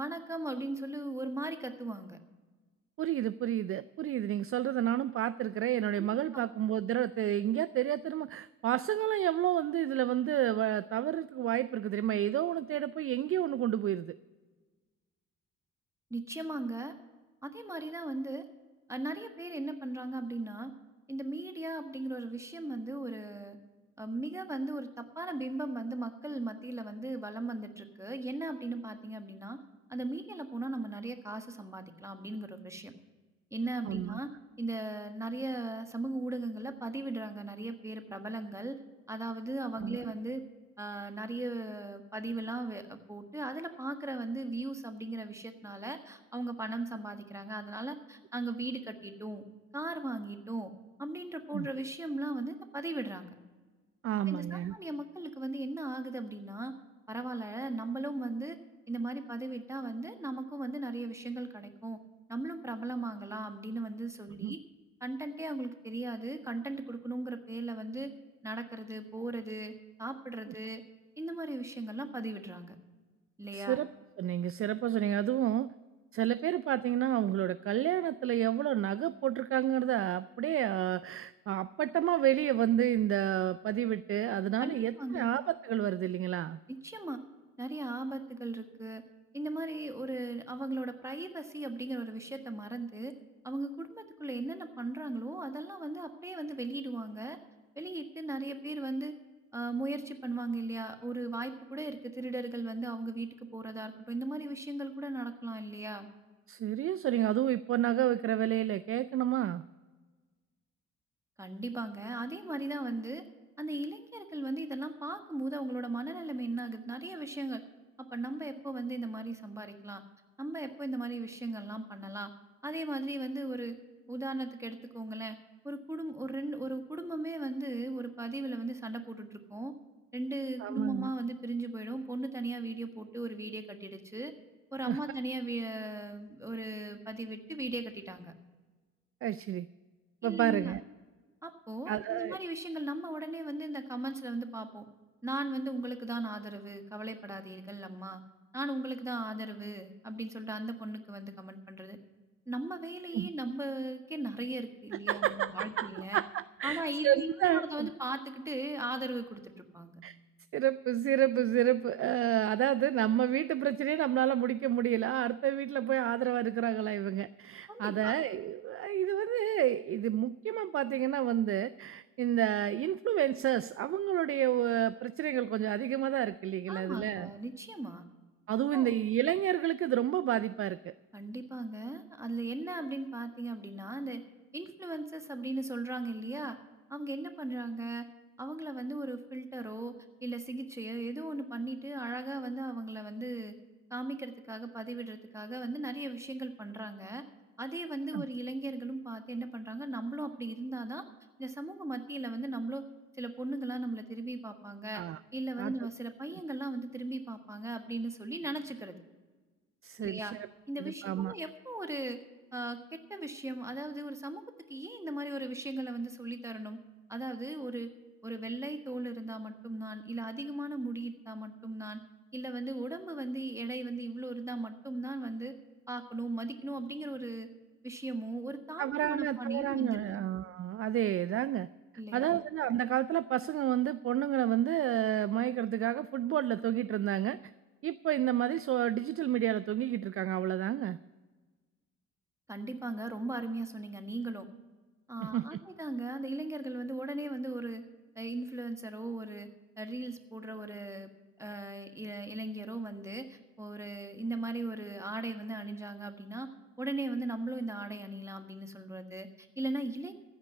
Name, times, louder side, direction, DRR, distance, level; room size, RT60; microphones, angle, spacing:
voice 1, 0.0-2.2 6.0-6.4 16.1-16.9 17.4-18.4 18.9-20.7 21.1-23.6 24.0-29.6 29.9-32.9 33.5-34.3 34.6-38.8 39.1-40.4 40.8-49.4 49.7-50.7 51.0-53.3 54.3-56.7 57.1-58.6 58.9-62.0 62.3-64.6 65.0-68.1 68.4-69.7 70.0-70.8 71.2-72.7 73.4-73.8 84.6-85.3 86.7-87.2 87.6-89.0 89.3-93.1 93.4-97.4 97.8-99.1 99.5-106.1 111.4-113.2 113.6-117.6 118.0-120.0 120.4-122.3 122.6-123.8 124.1-125.4 125.6-129.7 130.1-134.3 134.7-138.3 140.2-140.8 141.4-144.9 145.2-148.2 148.5-152.0 152.5-156.2 156.6-160.0 167.7-168.1 176.7-178.0 178.7-178.9 181.1-184.2 184.5-186.6 186.9-188.1 188.4-189.9 190.2-193.5 193.9-197.2 197.6-201.0 201.4-202.8 203.2-205.0 205.3-209.0 210.0-210.4 210.7-212.2 212.5-214.4 214.7-216.8 217.1-217.9 218.2-222.0 222.3-225.6 225.9-227.5 227.8-230.2 232.0-232.4 242.5-244.5 245.1-247.8 248.1-249.5 249.8-251.1 251.4-256.5 256.8-260.1, right 2 dB, 10° right, 7 dB, 1.5 m, -38 dB
voice 2, 3.0-14.2 33.8-34.2 39.8-40.0 51.5-51.7 54.0-54.7 64.4-64.5 73.5-73.9 74.2-75.7 76.1-86.6 106.5-109.6 130.6-131.1 134.9-135.0 139.2-139.7 140.2-140.8 141.9-142.4 153.1-153.3 155.1-157.9 160.0-160.2 160.5-177.3 178.5-180.9 198.1-198.2 204.9-205.2 205.6-205.7 209.8-210.5 210.8-211.3 228.8-231.7 232.1-237.4 237.8-241.0 245.2-245.5, right 12 dB, 40° right, 16 dB, 0.4 m, -30 dB
15.0 x 5.2 x 9.3 m, 1.3 s
hypercardioid pair, 45°, 34 cm